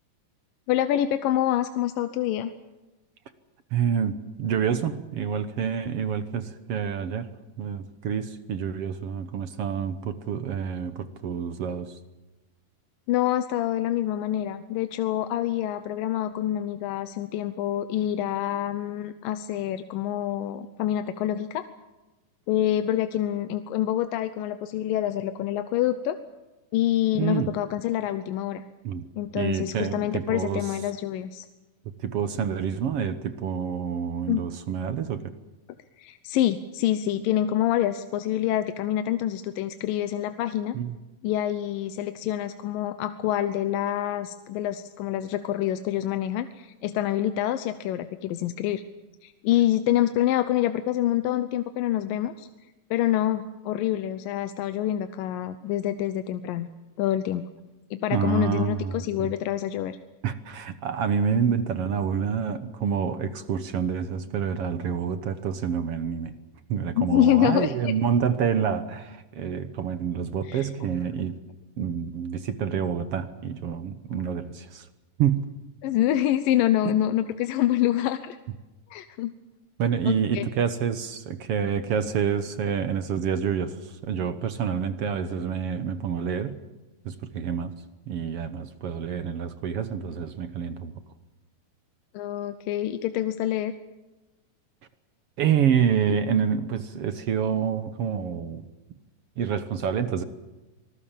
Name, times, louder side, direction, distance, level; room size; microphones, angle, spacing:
voice 1, 0.7-2.5 13.1-21.6 22.5-26.2 26.7-28.6 29.2-31.5 34.3-34.4 36.0-40.8 41.2-48.8 49.2-52.5 52.9-56.7 57.0-57.5 57.9-60.0 67.0-67.9 70.4-70.7 75.8-78.4 78.9-79.3 80.1-80.5 92.1-93.7, left 12 dB, 85° left, 2.6 m, -26 dB
voice 2, 3.7-7.3 7.6-12.0 27.1-27.5 28.8-29.1 29.3-30.7 32.0-35.3 40.7-41.0 58.1-59.3 60.2-66.4 66.7-71.4 71.8-74.9 75.2-75.5 76.8-77.0 79.8-86.6 87.0-87.7 88.1-90.9 95.4-98.6 99.4-100.2, right 7 dB, 60° right, 1.7 m, -27 dB
25.5 x 19.5 x 7.4 m
omnidirectional pair, 3.8 m